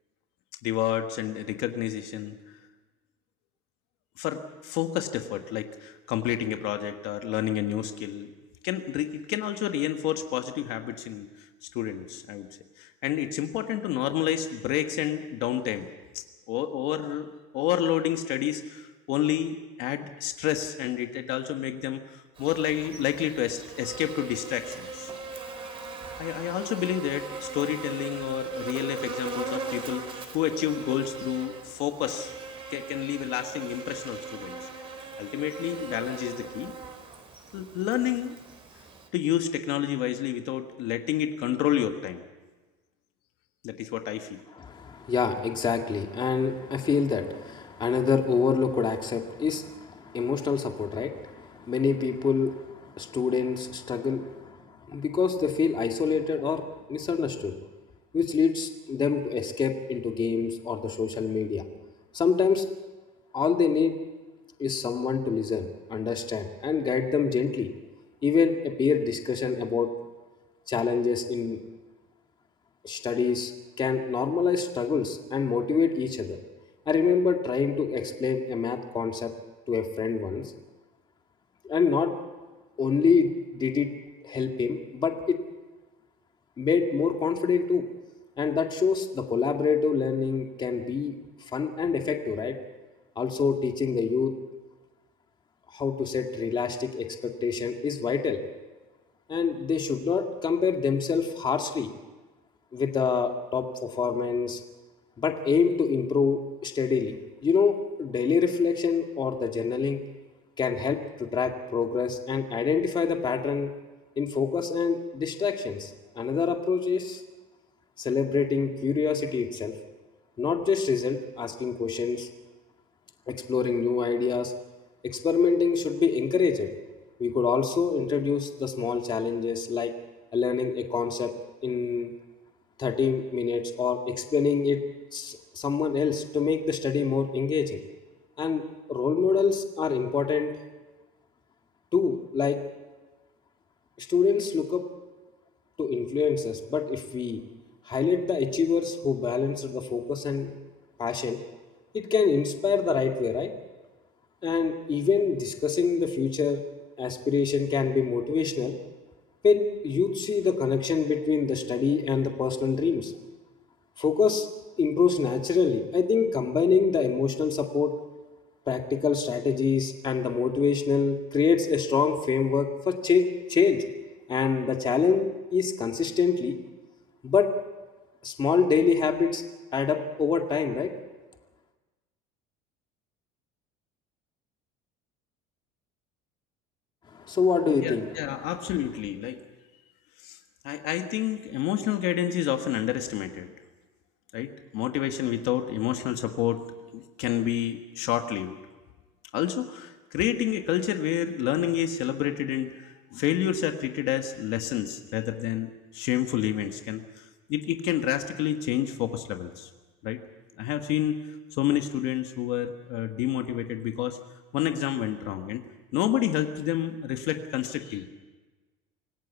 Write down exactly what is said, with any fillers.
rewards and recognition for focused effort like completing a project or learning a new skill can re- it can also reinforce positive habits in students, I would say. And it's important to normalize breaks and downtime. O- over Overloading studies only add stress, and it, it also make them more li- likely to es- escape to distractions. I, I also believe that storytelling or real life examples of people who achieve goals through focus ca- can leave a lasting impression on students. Ultimately, balance is the key. L- learning to use technology wisely without letting it control your time. That is what I feel. Yeah, exactly. And I feel that another overlooked accept is emotional support, right? Many people, students struggle because they feel isolated or misunderstood, which leads them to escape into games or the social media. Sometimes all they need is someone to listen, understand, and guide them gently. Even a peer discussion about challenges in studies can normalize struggles and motivate each other. I remember trying to explain a math concept to a friend once, and not only did it help him, but it made more confident too. And that shows the collaborative learning can be fun and effective, right? Also, teaching the youth how to set realistic expectation is vital, and they should not compare themselves harshly with the top performance, but aim to improve steadily. You know, daily reflection or the journaling can help to track progress and identify the pattern in focus and distractions. Another approach is celebrating curiosity itself, not just result. Asking questions, exploring new ideas, experimenting should be encouraged. We could also introduce the small challenges like learning a concept in thirty minutes or explaining it s- someone else to make the study more engaging. And role models are important too, like students look up to influencers, but if we highlight the achievers who balance the focus and passion, it can inspire the right way, right? And even discussing the future aspiration can be motivational when youth see the connection between the study and the personal dreams. Focus improves naturally. I think combining the emotional support, practical strategies, and the motivational creates a strong framework for cha- change. And the challenge is consistently, but small daily habits add up over time, right? So, what do you Yeah, think? yeah, absolutely. Like I, I think emotional guidance is often underestimated, right? Motivation without emotional support can be short lived. Also, creating a culture where learning is celebrated and failures are treated as lessons rather than shameful events can it, it can drastically change focus levels, right? I have seen so many students who were uh, demotivated because one exam went wrong and nobody helped them reflect constructively.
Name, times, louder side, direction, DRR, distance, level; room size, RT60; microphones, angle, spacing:
voice 1, 0.6-2.4 4.2-8.3 8.6-11.3 11.7-12.5 12.8-15.9 16.1-25.1 26.2-32.3 32.7-34.6 35.2-36.7 37.5-38.3 39.1-42.2 43.6-44.4 187.7-189.4 190.2-190.4 190.6-193.5 194.3-196.7 196.9-198.5 199.3-207.0 207.5-209.7 210.0-210.2 210.6-211.1 211.6-214.2 214.5-215.6 215.9-218.1, left 12 dB, 75° left, 6 dB, 1.6 m, -29 dB
Buzz, 22.4-39.1, right 4 dB, 30° right, 4.1 m, -39 dB
voice 2, 44.6-57.5 58.1-61.6 62.1-62.7 63.3-63.9 64.6-67.7 68.2-69.9 70.7-71.6 72.8-73.5 73.8-76.4 76.9-79.3 79.7-80.4 81.6-82.1 82.8-83.9 84.2-85.4 86.6-87.8 88.4-91.1 91.5-92.6 93.2-94.3 95.7-98.4 99.3-101.9 102.7-104.6 105.2-110.0 110.6-113.7 114.2-117.2 118.0-119.7 120.4-122.3 123.3-124.5 125.0-126.7 127.2-129.9 130.3-131.3 131.6-132.1 132.8-134.8 135.1-137.8 138.4-138.6 138.9-140.5 141.9-142.6 144.0-144.8 145.8-147.4 147.9-150.5 151.0-151.4 151.9-153.5 154.4-156.6 157.0-158.7 159.4-163.1 164.0-164.5 164.8-167.9 168.7-173.8 174.3-176.6 177.2-177.5 178.2-179.4 179.7-180.9 187.1-188.1, left 5 dB, 25° left, 4 dB, 2.1 m, -26 dB
26.5 x 17.0 x 7.2 m, 1.2 s
cardioid pair, 140°, 17 cm